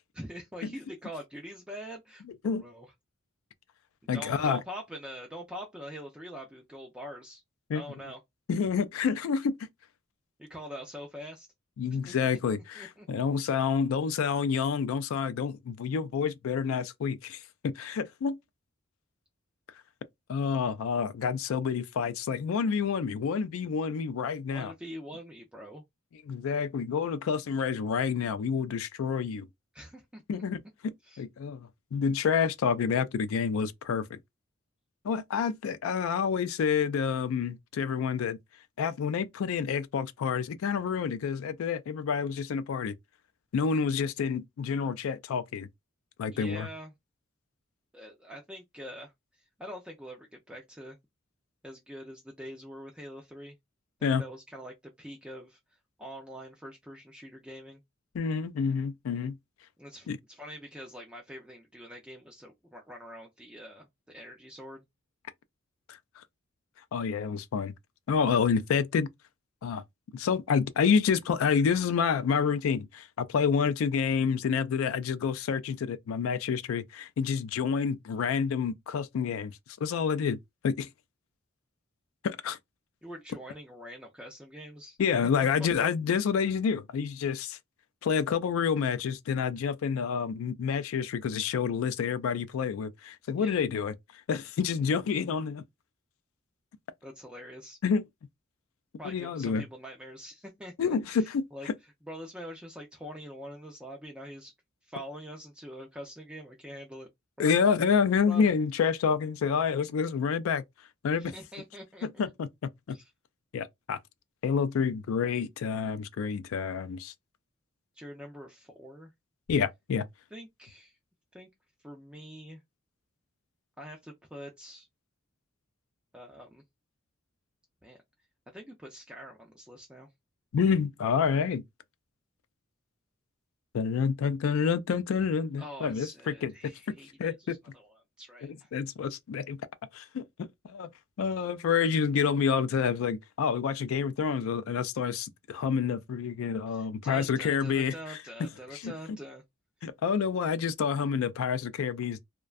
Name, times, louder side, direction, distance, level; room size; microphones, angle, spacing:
voice 1, 0.1-2.9 4.1-7.4 7.7-8.2 10.4-11.5 12.0-12.2 12.5-13.1 13.3-13.5 24.5-25.8 29.7-30.4 31.0-31.2 46.3-46.9 47.9-49.1 49.6-51.0 51.6-53.6 54.0-55.6 56.0-57.8 59.8-64.8 83.0-85.0 85.2-85.9 93.4-93.6 97.0-97.8 99.0-101.7 102.1-104.5 104.8-107.1 107.4-107.6 108.3-108.5 111.2-112.3 112.9-113.1 118.0-119.1 120.3-120.9 121.3-121.5 121.8-122.6 123.8-124.9 126.1-126.6 127.8-128.0 128.5-130.1 135.6-138.7 146.7-149.4, equal, 5° right, 0.3 m, -44 dB
voice 2, 4.1-4.6 7.7-7.8 8.5-9.5 11.8-18.4 20.3-24.7 26.3-29.5 30.3-30.9 31.2-34.2 35.0-38.4 38.8-42.9 43.5-45.7 46.2-46.7 54.0-54.2 58.1-59.4 60.1-60.2 65.9-66.0 66.9-67.7 68.1-69.1 69.6-69.8 70.1-79.5 79.8-80.4 80.6-80.9 82.2-82.6 85.0-87.6 88.0-93.9 94.3-95.6 97.8-98.0 99.0-99.6 100.8-101.4 107.4-110.6 111.0-111.3 112.0-112.5 112.9-113.0 113.5-114.0 114.4-117.1 119.5-120.0 130.5-131.6 133.7-136.5 137.2-137.6 138.4-139.6 139.9-140.2 140.6-140.9 141.2-148.2 148.7-148.9 149.8-152.2, left 6 dB, 80° left, 0.3 m, -28 dB
2.5 x 2.2 x 2.3 m
head